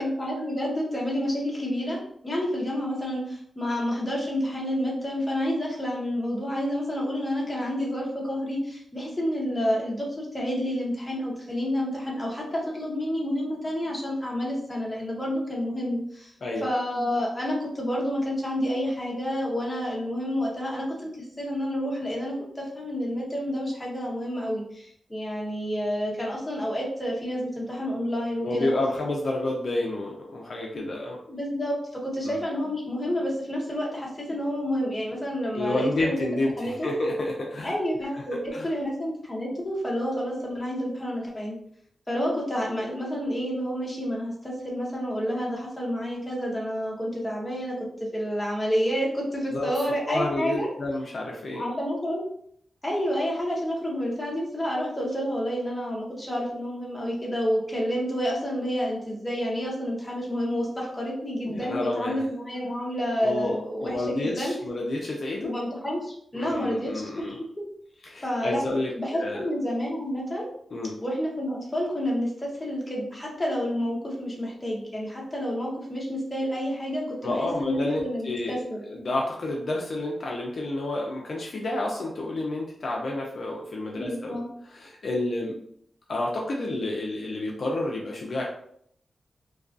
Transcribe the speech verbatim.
ساعات بجد بتعمل لي مشاكل كبيرة، يعني في الجامعة مثلًا ما ما احضرش امتحان الmidterm فأنا عايزة أخلع من الموضوع، عايزة مثلًا أقول إن أنا كان عندي ظرف قهري، بحيث إن ال الدكتور تعيد لي الامتحان أو تخلّيني أمتحن أو حتى تطلب مني مهمة تانية عشان أعمال السنة، لإن برضه كان مهم. أيوه. فأنا كنت برضه ما كانش عندي أي حاجة، وأنا المهم وقتها أنا كنت مكسلة إن أنا أروح، لإن أنا كنت أفهم إن الmidterm ده مش حاجة مهمة أوي، يعني كان أصلًا أوقات في ناس بتمتحن online هو وكده. بيبقى بخمس درجات باين و وحاجة كده آه. بالضبط، فكنت إمم. شايفة إن هو مش مهم، بس في نفس الوقت حسيت إن هو مهم، يعني مثلًا اللي لمّا هو لقيت كل ندمتِ، الناس ندمتِ. امتحنته أيوه، لقيت كل الناس امتحنته، فاللي هو خلاص طب ما أنا عايزة أمتحنه أنا كمان، فاللي هو كنت ع م مثلًا إيه، اللي هو ماشي ما أنا هاستسهل مثلًا وأقول لها ده حصل معايا كذا، ده أنا كنت تعبانة، كنت في العمليات، كنت في ظرف الطوارئ، أي قهري حاجة جدًا مش عارف إيه. عشان أخرج أيوه، أي حاجة عشان أخرج من البتاعة دي، بس لأ، رُحت قُلت لها والله إن أنا ما كنتش أعرف إن هو مهم أوي كده، واتكلمت وهي أصلًا اللي هي أنتِ إزاي يعني إيه أصلًا الامتحان مش مهم، واستحقرتني يا جدًا، نهار أبيض! واتعاملت معايا معاملة و وما وحشة جدًا، رضيتش ما رضيتش تعيده؟ وما امتحنش، لأ ما إمم، رضيتش. إمم، إمم. فلأ، عايز أقول لِك باحس إن زمان عامةً إمم. وإحنا كنا أطفال كنا بنستسهل كده، حتى لو الموقف مش محتاج، يعني حتى لو الموقف مش مستاهل أي حاجة، كنت ما آه، باحس ما إن ده إحنا اللي كنا أنتِ بنستسهل. ده أعتقد الدرس اللي أنتِ اتعلمتيه، لإن هو ما كانش في داعي أصلًا تقولي إن أنتِ تعبانة في في المدرسة. بالضبط. ال أنا أعتقد ال ال اللي بيقرر يبقى شجاع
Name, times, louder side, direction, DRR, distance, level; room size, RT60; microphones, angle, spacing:
voice 1, 0.0-16.3 16.6-28.7 30.7-30.8 31.3-36.9 37.6-41.6 42.1-47.7 48.1-50.7 51.5-52.3 52.8-64.5 65.4-67.6 68.2-68.6 69.0-70.5 71.0-78.8 84.0-84.5, equal, 15° left, -3 dB, 0.7 m, -29 dB
voice 2, 28.4-31.2 32.2-32.4 35.5-37.7 38.1-38.7 49.5-49.7 50.1-51.7 61.4-62.2 63.2-65.5 66.3-67.4 68.0-69.5 70.7-70.9 77.2-84.4 84.6-85.6 86.1-88.5, left 2 dB, 55° left, -2 dB, 0.4 m, -30 dB
2.3 x 2.3 x 2.4 m, 0.67 s
wide cardioid pair, 135°, 0 cm